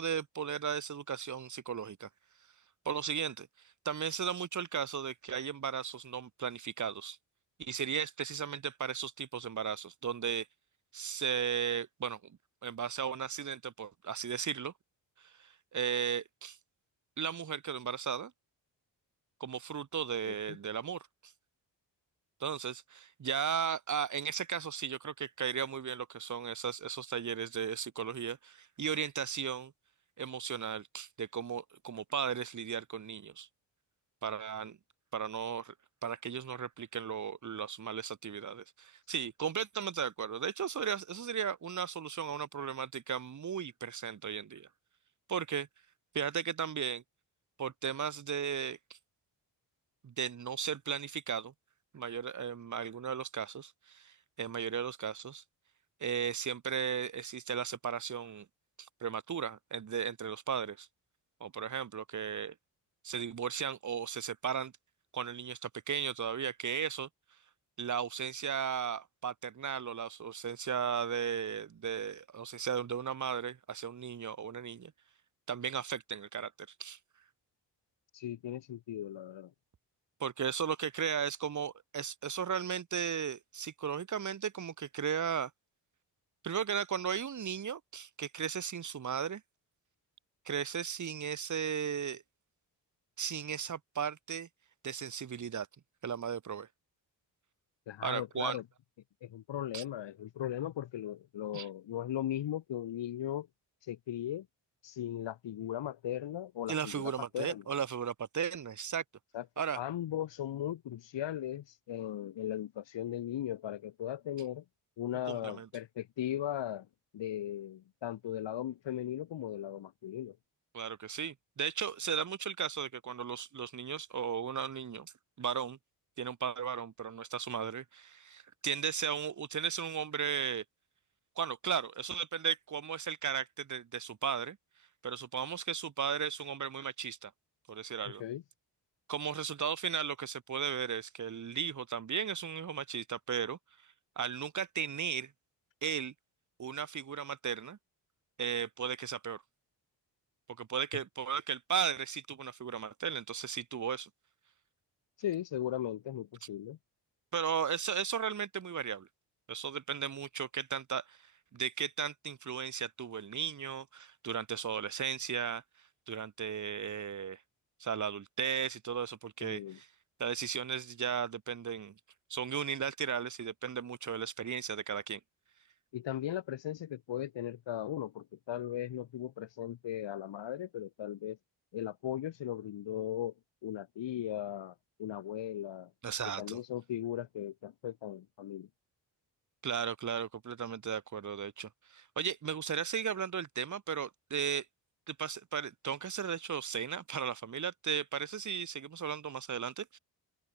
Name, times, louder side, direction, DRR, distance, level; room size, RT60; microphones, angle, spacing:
voice 1, 0.0-2.1 2.8-3.5 3.8-7.2 7.6-10.5 10.9-12.3 12.6-14.7 15.2-16.6 17.2-18.3 19.4-21.3 22.4-29.7 30.2-33.5 34.2-34.8 35.1-35.7 36.0-44.7 45.3-45.7 46.1-47.0 47.6-49.0 50.0-51.5 51.9-55.4 56.0-58.5 59.0-60.9 61.4-62.5 63.0-64.7 65.1-67.1 67.8-74.9 75.5-76.5 76.8-77.0 80.2-85.5 86.4-89.4 90.5-92.2 93.2-94.5 94.8-95.7 96.0-96.7 98.0-98.6 99.7-99.8 101.5-101.7 106.7-109.0 109.6-109.8 115.2-115.7 120.7-125.1 125.4-125.8 126.2-130.6 131.4-134.6 135.0-137.3 137.7-138.2 139.1-143.6 144.2-145.3 145.8-146.1 146.6-147.8 148.4-149.4 150.6-154.1 157.3-159.1 159.5-165.6 166.1-167.4 167.8-169.9 170.2-171.9 172.3-175.2 186.0-186.6 189.6-194.7 195.1-200.0, right 8 dB, 45° right, 0.9 m, -35 dB
voice 2, 20.2-20.6 78.1-79.5 97.9-98.6 99.2-103.5 103.8-104.4 104.8-107.6 109.3-109.4 109.7-114.6 115.0-116.9 117.1-120.4 138.2-138.4 155.2-156.8 169.4-169.8 175.9-181.4 181.7-183.3 183.6-184.7 185.0-185.9 186.4-188.7, left 11 dB, 80° left, 1.7 m, -37 dB
open air
cardioid pair, 60°, 43 cm